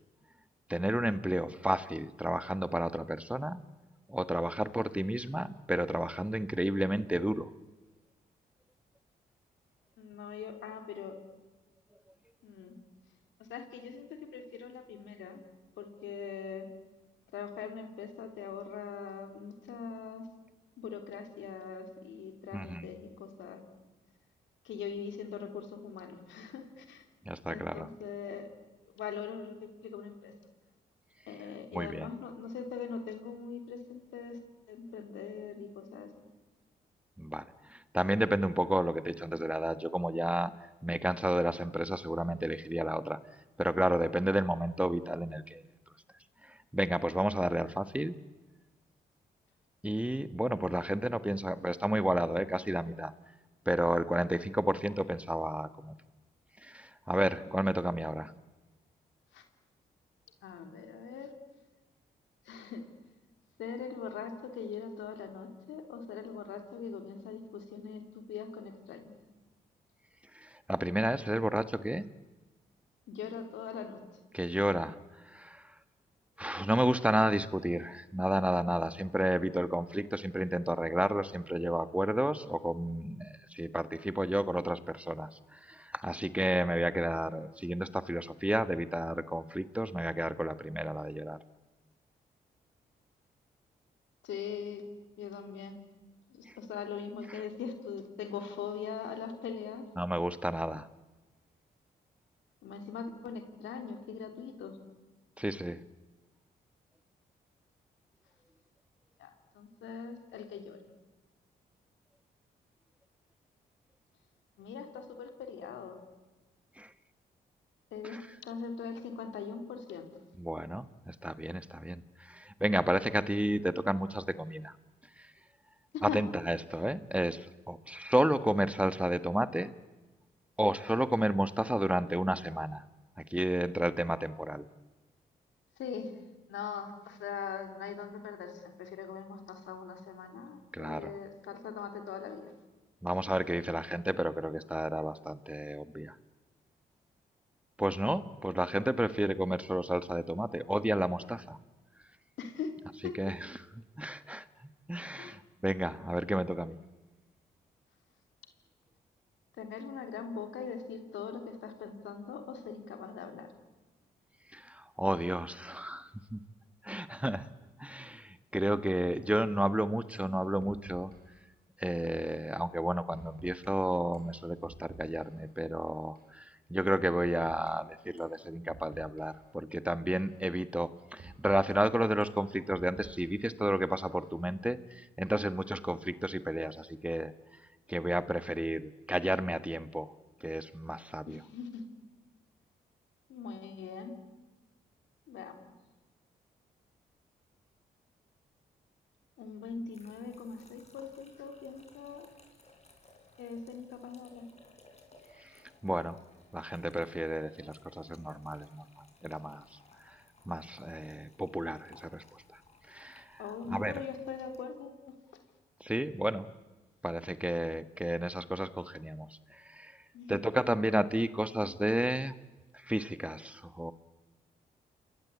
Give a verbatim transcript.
Tener un empleo fácil trabajando para otra persona o trabajar por ti misma, pero trabajando increíblemente duro. No, yo, ah, pero, mm, o sea, es que yo siento que prefiero la primera, porque trabajar en una empresa te ahorra muchas burocracias y Ujú, trámites y cosas que yo viví siendo recursos humanos. ya está claro. Entonces, valoro lo que implica una empresa. Eh, y Muy además, bien. no, no siento que no tengo muy presentes emprender y cosas así. Vale. También depende un poco de lo que te he dicho antes de la edad. Yo como ya me he cansado de las empresas, seguramente elegiría la otra. Pero claro, depende del momento vital en el que tú estés. Venga, pues vamos a darle al fácil. Y bueno, pues la gente no piensa, pero está muy igualado, ¿eh? Casi la mitad. Pero el cuarenta y cinco por ciento pensaba como tú. A ver, ¿cuál me toca a mí ahora? A ver, a ver. ¿Ser el borracho que llora toda la noche o ser el borracho que comienza discusiones estúpidas con extraños? La primera es ser el borracho que, Llora toda la noche. que llora. Uf, no me gusta nada discutir, nada, nada, nada. Siempre evito el conflicto, siempre intento arreglarlo, siempre llego a acuerdos o con, eh, si participo yo con otras personas. Así que me voy a quedar, siguiendo esta filosofía de evitar conflictos, me voy a quedar con la primera, la de llorar. Sí, yo también. O sea, lo mismo que decías tú, tengo fobia a las peleas. No me gusta nada. Más encima con extraños, qué gratuito. Sí, sí. Ya, entonces, el que llore. Mira, está súper peleado. Estás dentro del cincuenta y uno por ciento. Bueno, está bien, está bien. Venga, parece que a ti te tocan muchas de comida. Atenta a esto, ¿eh? Es o solo comer salsa de tomate o solo comer mostaza durante una semana. Aquí entra el tema temporal. Sí, no, o sea, no hay dónde perderse. Prefiero comer mostaza una semana Claro. que salsa de tomate toda la vida. Vamos a ver qué dice la gente, pero creo que esta era bastante obvia. Pues no, pues la gente prefiere comer solo salsa de tomate, odian la mostaza. Así que, venga, a ver qué me toca a mí. Tener una gran boca y decir todo lo que estás pensando o ser incapaz de hablar. Oh, Dios. Creo que yo no hablo mucho, no hablo mucho, eh, aunque bueno, cuando empiezo me suele costar callarme, pero yo creo que voy a decir lo de ser incapaz de hablar, porque también evito, relacionado con lo de los conflictos de antes, si dices todo lo que pasa por tu mente, entras en muchos conflictos y peleas, así que, que voy a preferir callarme a tiempo, que es más sabio. Muy bien, veamos. Un veintinueve coma seis por ciento piensa eh, ser incapaz de hablar. Bueno, la gente prefiere decir las cosas, es normal, es normal. Era más, más eh, popular esa respuesta. Oh, A no, ver, yo estoy de acuerdo. sí, bueno, parece que, que en esas cosas congeniamos. Te toca también a ti cosas de físicas o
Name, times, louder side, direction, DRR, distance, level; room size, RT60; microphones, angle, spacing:
voice 1, 0.7-3.6 4.1-7.5 22.5-22.9 27.2-27.9 31.7-32.1 37.2-40.5 40.8-45.6 46.5-48.1 49.8-53.1 53.7-55.9 56.6-58.3 70.3-72.0 74.3-75.0 75.2-75.6 76.4-91.4 96.5-96.6 100.0-100.9 105.4-105.8 116.8-116.9 118.0-118.2 120.4-124.7 125.2-125.3 126.0-129.7 130.6-132.8 133.3-134.6 140.7-141.1 143.0-146.1 147.8-151.6 153.2-153.4 154.0-154.4 154.9-156.8 164.5-166.4 166.8-167.5 167.8-171.1 171.8-187.3 187.9-190.1 190.4-191.4 205.8-206.2 206.5-208.9 209.2-209.6 210.1-210.2 210.5-212.4 212.9-213.4 213.7-213.9 215.8-216.5 217.0-220.0 220.3-222.3 222.7-223.9, right 1 dB, 5° right, 12 dB, 1.4 m, -32 dB
voice 2, 10.0-11.2 12.4-12.7 13.4-15.4 15.8-16.7 17.3-20.3 20.8-23.6 24.6-27.1 27.5-28.5 28.9-30.3 31.3-34.4 34.7-36.1 59.3-59.4 60.4-61.3 62.4-62.8 63.6-69.2 73.1-74.0 94.2-94.8 95.2-95.8 96.3-99.9 102.6-104.8 109.2-110.8 114.6-116.0 117.9-120.1 125.9-126.2 135.8-136.1 136.5-142.5 152.4-152.7 153.0-153.1 155.2-155.4 159.6-163.5 191.3-191.8 193.3-194.1 195.3-195.7 199.4-202.3 203.4-204.4 213.4-215.1 220.1-220.4, left 6 dB, 80° left, 5 dB, 3.3 m, -41 dB
sound 1, 169.6-169.7 170.1-170.3 170.6-171.4 172.1-172.3 173.1-173.7 174.1-175.5 176.2-176.3 177.2-177.7 178.2-178.4 178.7-179.5 180.2-180.4 181.2-181.8 182.2-183.5 184.2-184.4 185.2-185.6, right 3 dB, 55° right, 4.4 m, -53 dB
sound 2, 199.7-214.6, left 3 dB, 35° left, 5.7 m, -61 dB
28.5 x 21.5 x 8.4 m, 1.1 s
supercardioid pair, 50°, 19 cm